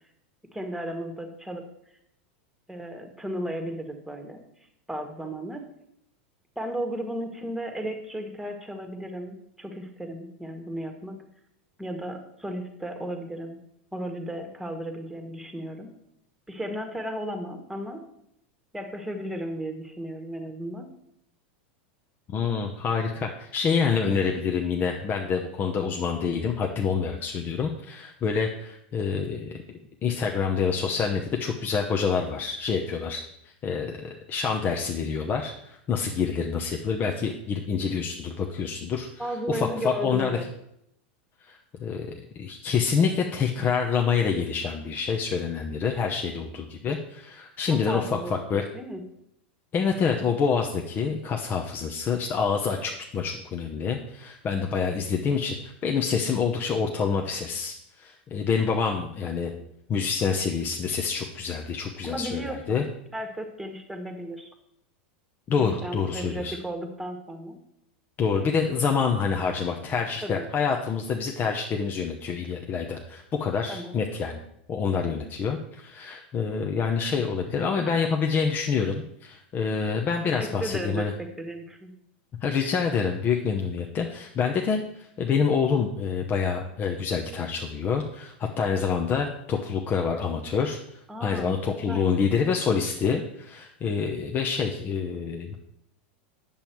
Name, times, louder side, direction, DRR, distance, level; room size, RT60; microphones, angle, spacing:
voice 1, 0.5-1.6 2.7-4.4 4.9-5.6 6.5-11.2 11.8-13.6 13.9-15.9 16.5-18.0 18.7-20.9 39.2-40.5 47.7-49.0 62.0-62.8 63.1-64.5 65.6-67.6 70.2-70.4 73.7-74.0 80.2-81.9 91.1-91.6 91.9-92.2, equal, 5° right, 5 dB, 1.6 m, -34 dB
voice 2, 22.3-29.6 30.0-33.2 33.6-39.2 39.5-40.4 41.4-48.7 49.7-59.5 59.9-62.8 65.5-66.6 68.2-74.4 74.7-81.1 82.4-95.5, left 6 dB, 30° left, 2 dB, 0.9 m, -27 dB
8.7 x 7.2 x 4.6 m, 0.77 s
hypercardioid pair, 115°, 6 cm